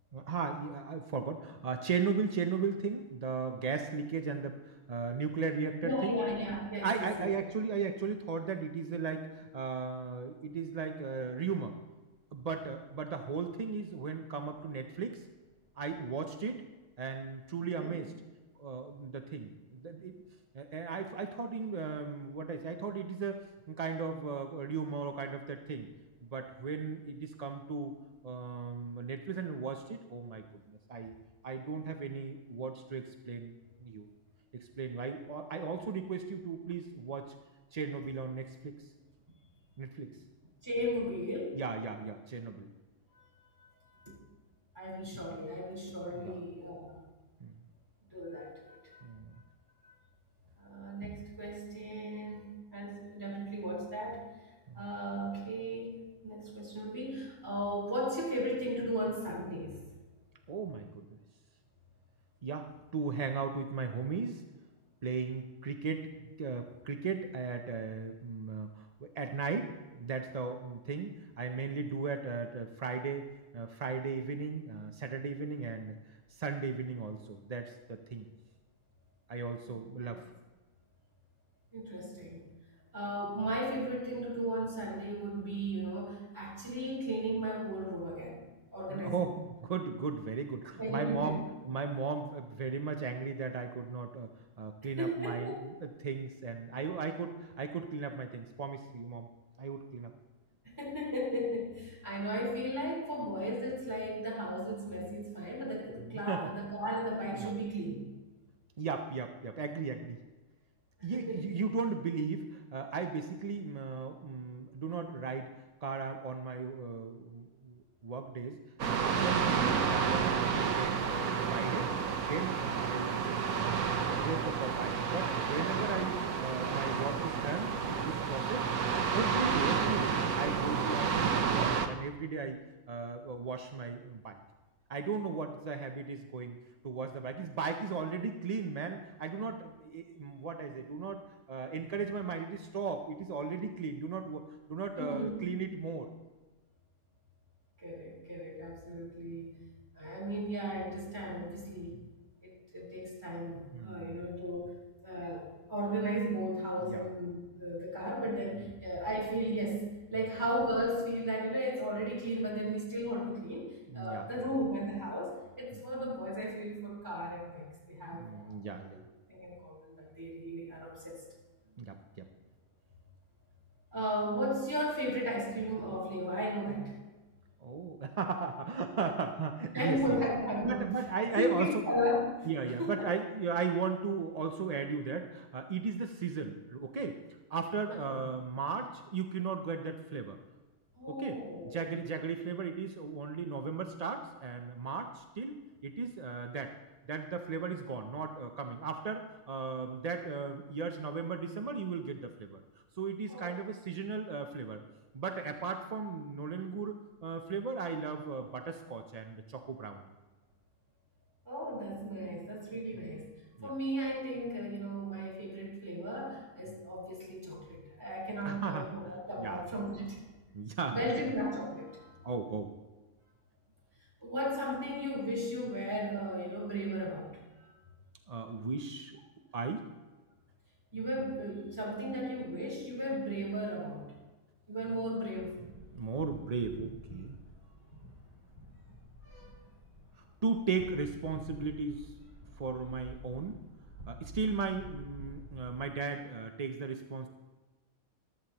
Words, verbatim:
Uh, ha, yeah, I forgot. Uh, Chernobyl, Chernobyl thing, the gas leakage and the uh, nuclear reactor No thing. point. Yeah. I, Yes. I, Yes. I actually, I actually thought that it is a like, uh, it is like a rumor, but uh, but the whole thing is when come up to Netflix, I watched it and truly amazed uh, the thing. That it, and I, I thought in um, what I say, I thought it is a kind of uh, a rumor or kind of that thing. But when it is come to um, Netflix and watched it, oh my goodness, I I don't have any words to explain you. Explain why. I also request you to please watch Chernobyl on Netflix. Netflix. Chernobyl. Yeah, yeah, yeah. Chernobyl. I will surely, I will Yeah. surely uh, do that. Wait. Mm. Uh, next question. I'll definitely watch that. Uh, okay. Next question will be, uh, what's your favorite thing to do on Sundays? Oh my goodness. Yeah, to hang out with my homies, playing cricket, uh, cricket at uh, mm, uh, at night. That's the thing I mainly do at, at uh, Friday, uh, Friday evening, uh, Saturday evening, and Sunday evening also. That's the thing I also love. Interesting. Uh, my favorite thing to do on Sunday would be, you know, actually cleaning my whole room again, organizing. Oh, good, good, very good. My mom, my mom, uh, very much angry that I could not uh, uh, clean up my uh, things, and I, I could, I could clean up my things. Promise you, mom, I would clean up. I know. I feel like for boys, it's like the house, it's messy, it's fine, but the, the, car, the car and the bike should be clean. Yup, yup, yup. Agree, agree. You, you you don't believe. Uh, I basically mm, uh, mm, do not ride car on my uh, work days. Basically, I only ride on Friday. Then go for for bike. But whenever I uh, my work is done in this process, every day, every day I go to office work, and every day I uh, wash my bike. I don't know what the habit is going to wash the bike. His bike is already clean, man. I do not eh, what I say. Do not uh, encourage my mind. It is stop. It is already clean. Do not wo- do not uh, clean it more. Correct, correct, absolutely. I mean, yeah, I understand. Obviously, it, it takes time, uh, you know, to uh, organize both house Yeah. and uh, the car. But then uh, I feel yes, like how girls feel that you know it's already clean, but then we still want to clean uh, Yeah. the room and the house. It's for the boys. I feel for car and bikes, they have Mm, uh, yeah. thing in common, but they really are obsessed. Yep. Yep. Uh, what's your favorite ice cream uh, flavor? I know that. Oh, I yes, know yes. that But one. but I I also Favorite color? yeah, yeah. But I yeah, I want to also add you that uh, it is the season. Okay, after uh, March you cannot get that flavor. Okay, Oh, jaggery jaggery flavor. It is only November starts and March till it is uh, that that the flavor is gone, not uh, coming. After uh, that uh, year's November December, you will get the flavor. So it is kind of a seasonal uh, flavor. But apart from Nolen Gur uh, flavor, I love uh, butterscotch and choco brown. oh, that's nice. That's really nice. For Yeah. me, I think uh, you know my favorite flavor is obviously chocolate. I cannot uh, go apart Yeah. from that. Yeah. Belgian dark chocolate. Oh, oh. What's something you wish you were uh, you know braver about? Uh, wish I. You were uh, something that you wish you were braver about. You were more brave. More brave. Okay. To take responsibilities for my own. Uh, still, my mm, uh, my dad uh, takes the responsibility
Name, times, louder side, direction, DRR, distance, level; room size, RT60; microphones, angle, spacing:
voice 1, 0.1-6.2 6.8-11.8 12.3-15.2 15.8-16.7 17.0-18.1 18.6-20.2 20.5-25.9 26.2-27.9 28.2-31.1 31.4-33.5 33.8-34.1 34.5-37.3 37.7-38.9 39.8-40.1 41.5-42.7 46.1-46.4 47.4-47.5 49.0-49.4 54.7-54.8 60.5-61.1 62.4-64.4 65.0-66.1 66.4-76.0 76.3-78.3 79.3-80.3 88.9-91.4 91.6-94.3 94.6-99.3 99.6-100.1 106.0-106.5 107.3-107.5 108.8-110.2 111.0-115.5 115.8-118.6 118.9-121.9 122.3-123.7 124.0-128.7 129.1-132.6 132.9-134.4 134.9-136.6 136.8-144.4 144.7-146.1 151.9-152.0 153.7-154.2 156.8-157.1 158.6-158.7 163.9-164.5 165.7-165.8 168.1-169.0 171.8-172.3 177.6-180.2 180.6-181.8 182.4-187.2 187.5-190.4 191.1-191.4 191.7-195.5 195.8-196.7 197.1-202.6 203.0-204.8 205.1-206.9 207.2-210.1 212.9-213.0 213.6-213.7 216.7-216.8 218.4-218.9 219.4-219.6 220.5-221.1 222.2-222.7 228.3-229.2 229.5-229.8 235.6-237.4 240.4-242.1 242.6-243.6 244.1-247.3, right 5 dB, 50° right, 5 dB, 0.4 m, -36 dB
voice 2, 5.8-7.3 17.6-18.0 40.6-41.6 44.0-44.1 44.7-47.0 48.0-49.0 50.6-54.2 54.7-56.0 56.2-59.8 79.6-80.1 81.7-82.4 82.9-88.4 88.7-89.2 90.8-91.4 95.0-95.6 100.6-108.0 111.0-111.6 145.0-145.3 147.8-149.5 150.0-151.9 152.4-154.7 155.0-168.5 168.9-169.0 169.3-171.2 173.9-176.9 179.7-180.9 181.2-182.5 182.8-183.1 187.9-188.2 191.0-192.0 203.3-203.5 211.5-213.2 213.6-220.2 220.9-222.2 224.2-227.3 227.6-227.7 230.9-234.1 234.7-235.6 239.2-239.6, equal, 15° right, -5 dB, 4.2 m, -36 dB
sound 1, 118.8-131.9, right 6 dB, 85° right, 1.4 m, -31 dB
sound 2, 235.4-245.8, equal, 65° left, 4.9 m, -50 dB
14.5 x 12.5 x 2.9 m, 1.2 s
omnidirectional pair, 1.5 m